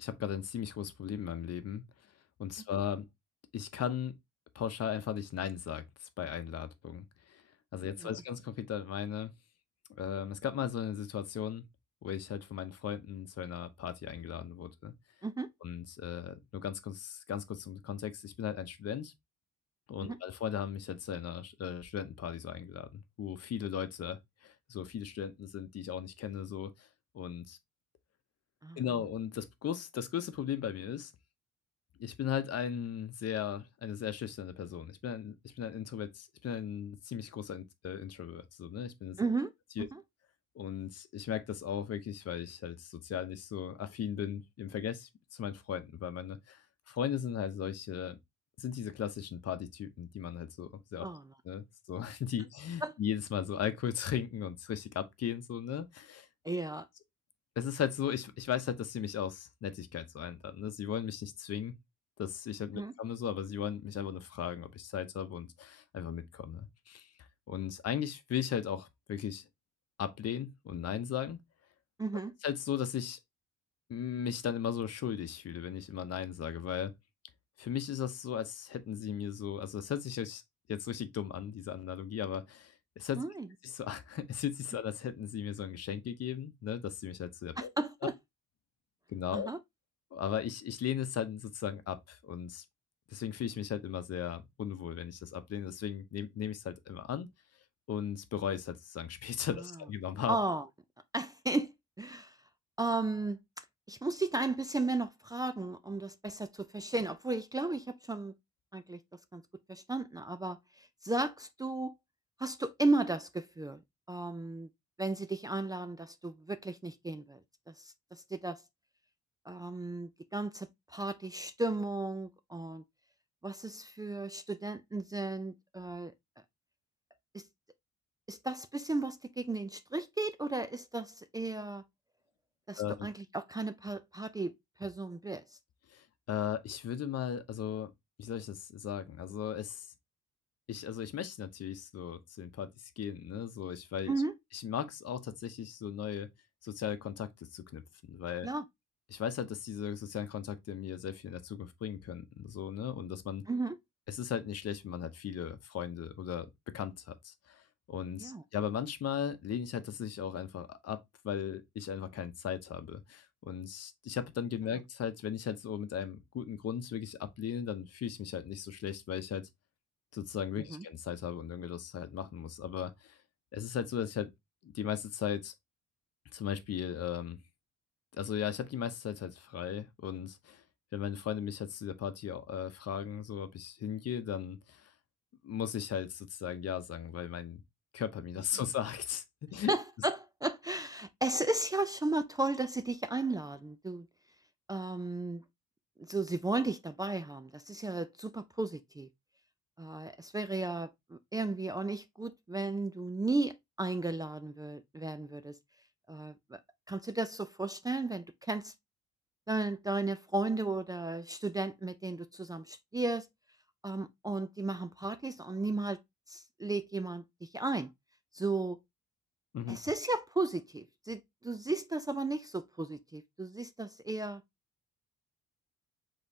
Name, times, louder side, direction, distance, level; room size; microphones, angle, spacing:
voice 1, 0.0-1.8 2.4-3.0 3.5-4.1 4.5-7.4 7.7-9.3 10.0-11.6 12.0-14.9 15.6-19.1 19.9-26.9 27.1-27.6 28.8-31.1 32.0-39.2 39.8-39.9 40.5-46.6 46.9-48.2 48.6-51.1 51.4-56.3 57.6-61.7 62.2-69.5 70.0-71.4 72.4-73.2 73.9-76.9 77.6-80.4 80.7-83.2 83.6-87.7 88.0-88.1 89.1-89.5 90.1-92.6 93.1-97.3 97.9-100.4 132.8-133.1 135.9-137.9 138.2-139.9 140.7-144.1 144.5-146.3 146.6-147.8 148.1-148.5 149.1-153.4 154.1-169.5 170.1-173.2 173.5-174.3 174.6-175.5 176.3-177.4 178.1-180.6 180.9-184.9 185.4-187.6 187.9-189.7 219.5-219.8, left 9 dB, 55° left, 0.8 m, -37 dB
voice 2, 39.2-39.5 39.8-40.0 51.0-51.2 52.8-52.9 56.4-56.8 62.7-62.9 72.0-72.3 83.2-83.5 87.6-88.1 89.3-89.6 100.3-100.6 101.1-102.3 102.8-103.4 103.9-108.3 108.7-109.0 109.3-109.4 109.7-111.9 112.4-113.8 114.1-114.7 115.0-117.4 117.8-118.6 119.5-122.8 123.4-126.1 127.3-127.4 128.3-131.8 132.7-134.5 134.8-135.4 144.1-144.3 148.4-148.6 153.5-153.7 158.2-158.4 170.7-170.8 189.7-194.1 194.7-195.4 196.0-199.1 199.8-205.5 206.1-206.6 206.9-208.7 209.5-213.3 213.8-216.0 216.3-217.9 218.3-218.8 219.7-224.4, right 2 dB, 15° right, 0.4 m, -35 dB
5.1 x 3.7 x 2.7 m
cardioid pair, 90°, 30 cm